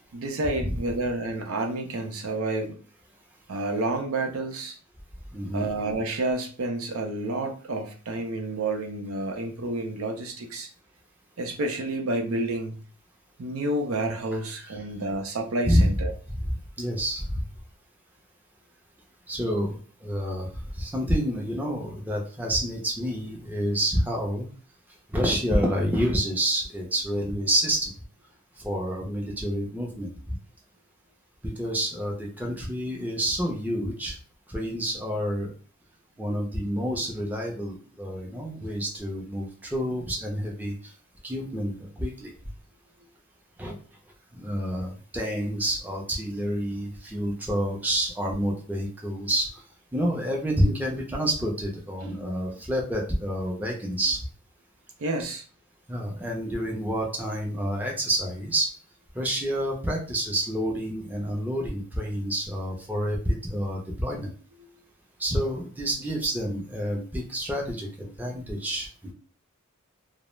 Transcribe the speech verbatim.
decide whether an army can survive uh, long battles. Mhm. Uh, Russia spends a lot of time involving uh, improving logistics, especially by building new warehouse and uh, supply center. Yes. So, uh, something you know that fascinates me is how Russia uses its railway system for military movement. Because uh, the country is so huge, trains are one of the most reliable, uh, you know, ways to move troops and heavy equipment quickly. Uh, tanks, artillery, fuel trucks, armored vehicles. You know, everything can be transported on uh, flatbed uh, wagons. Yes, Yeah, and during wartime uh, exercise, Russia practices loading and unloading trains uh, for rapid uh, deployment. So this gives them a big strategic advantage.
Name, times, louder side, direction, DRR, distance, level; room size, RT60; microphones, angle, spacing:
voice 1, 0.1-2.8 3.5-4.8 5.5-10.7 11.4-12.8 13.4-16.1 55.0-55.4, right 2 dB, 85° right, 3 dB, 0.5 m, -29 dB
voice 2, 5.3-5.7 14.5-14.8 15.6-15.9 16.3-17.4 19.3-24.5 25.1-27.9 28.6-30.1 31.4-34.2 34.5-35.5 36.2-40.9 41.2-42.3 43.6-43.7 44.3-49.5 49.9-54.2 55.9-58.7 59.1-64.3 65.2-69.1, equal, 10° right, -1 dB, 0.4 m, -28 dB
2.3 x 2.0 x 3.0 m, 0.40 s
head